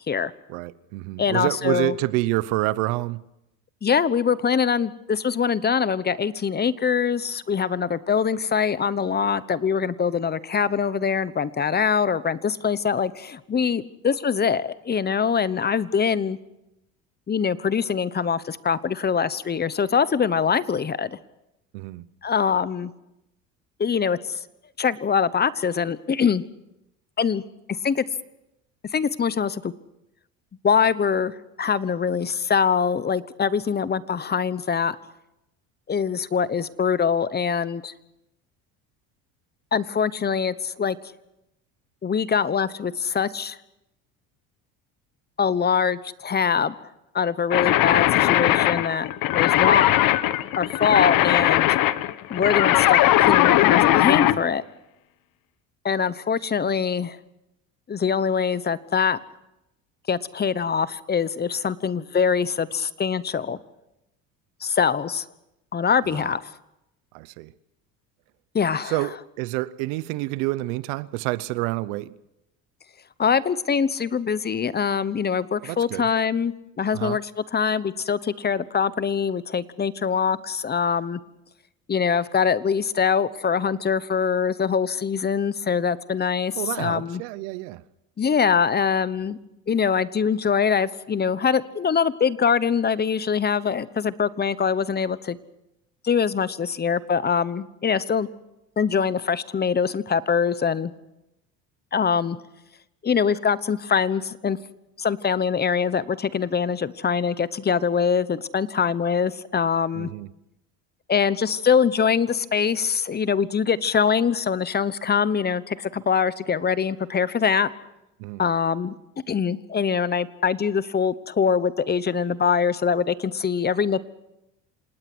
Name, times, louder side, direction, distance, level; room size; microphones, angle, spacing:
voice 1, 0.5-3.2 21.7-22.1 66.0-66.3 67.1-67.5 68.8-72.1 75.6-76.1 76.9-77.2 86.5-87.8 109.9-110.3 118.2-118.4, right 18 dB, 85° right, 0.9 m, -28 dB
voice 2, 1.2-1.9 3.8-16.4 17.3-21.1 22.2-22.9 23.8-24.4 24.8-26.4 27.2-27.4 27.8-28.0 28.9-29.7 30.6-35.0 35.9-37.9 39.7-41.0 42.0-43.6 45.4-46.9 47.1-50.0 50.6-51.8 52.3-54.6 55.8-57.2 57.9-59.2 60.1-63.6 64.6-65.2 65.7-66.5 68.5-68.9 73.2-81.2 81.9-87.2 88.2-89.4 89.7-95.4 96.0-98.3 98.8-100.9 101.9-102.4 103.0-104.6 105.0-110.1 111.1-117.7 118.4-118.9 119.3-124.0, left 6 dB, 25° left, 1.0 m, -23 dB
sound 1, 47.5-54.4, left 15 dB, 65° left, 1.1 m, -19 dB
27.5 x 19.0 x 6.2 m
supercardioid pair, 100°, 37 cm